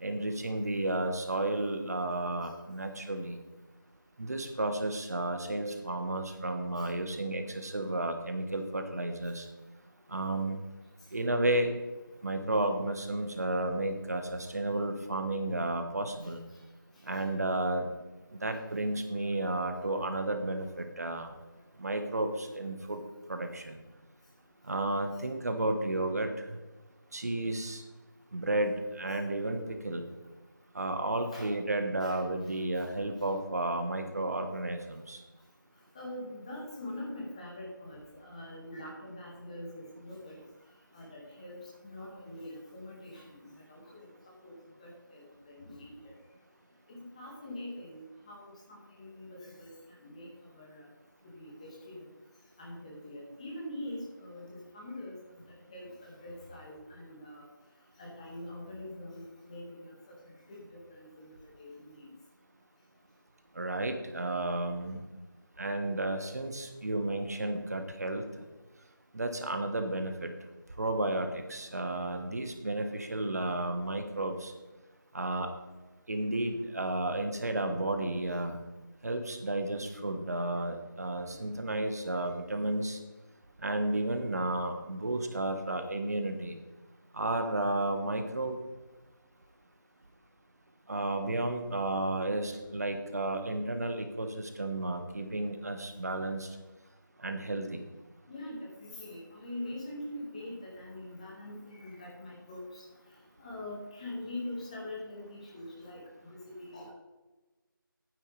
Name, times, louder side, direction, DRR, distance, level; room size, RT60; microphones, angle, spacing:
voice 1, 0.0-3.4 4.2-9.5 10.1-10.6 11.1-11.7 12.2-16.4 17.1-17.9 18.3-21.3 21.8-23.0 23.3-23.8 24.7-26.6 27.1-27.8 28.3-30.0 30.7-35.2 63.5-65.0 65.6-68.2 69.1-70.3 70.8-74.5 75.1-75.5 76.1-78.6 79.0-83.0 83.6-86.5 87.1-88.6 90.9-96.5 97.2-97.8, right 2 dB, 45° right, 6 dB, 1.3 m, -32 dB
voice 2, 35.9-40.4 40.9-41.6 41.8-43.4 43.7-44.1 44.4-44.5 44.8-46.1 47.1-49.7 50.0-50.3 50.5-50.9 51.3-52.0 52.6-54.5 54.7-55.2 55.7-57.5 58.0-60.2 60.5-60.6 60.9-61.3 61.6-62.1 81.3-81.4 82.1-82.2 82.9-83.0 98.3-102.8 103.4-106.9, left 1 dB, 20° left, -3 dB, 1.9 m, -43 dB
12.5 x 9.4 x 3.4 m, 1.2 s
figure-of-eight pair, 170°, 12 cm